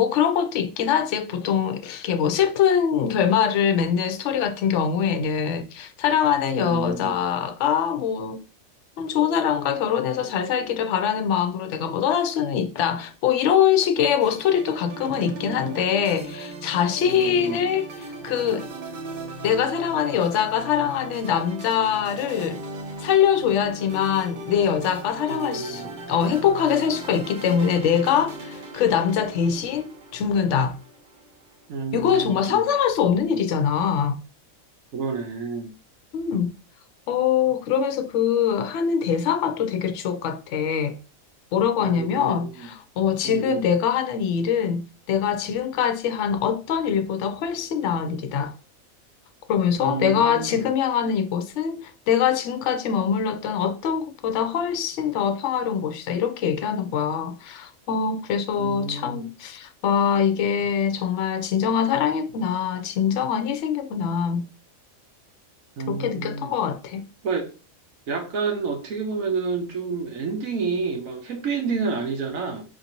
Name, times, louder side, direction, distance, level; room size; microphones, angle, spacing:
voice 1, 0.0-8.4 9.0-17.9 18.2-18.7 19.4-22.6 23.0-29.9 30.1-30.8 31.9-34.2 36.1-36.5 37.1-41.0 41.5-48.5 49.5-64.5 65.9-67.1, left 8 dB, 70° left, 0.8 m, -23 dB
voice 2, 6.5-7.2 17.0-17.7 25.3-25.9 31.7-32.6 34.9-35.7 41.8-42.7 43.2-43.6 49.8-50.7 58.6-59.3 65.8-66.5 67.2-67.5 68.1-72.6, right 5 dB, 85° right, 1.3 m, -29 dB
sound 1, 14.2-31.6, right 2 dB, 55° right, 0.5 m, -38 dB
5.1 x 2.6 x 2.9 m
omnidirectional pair, 1.4 m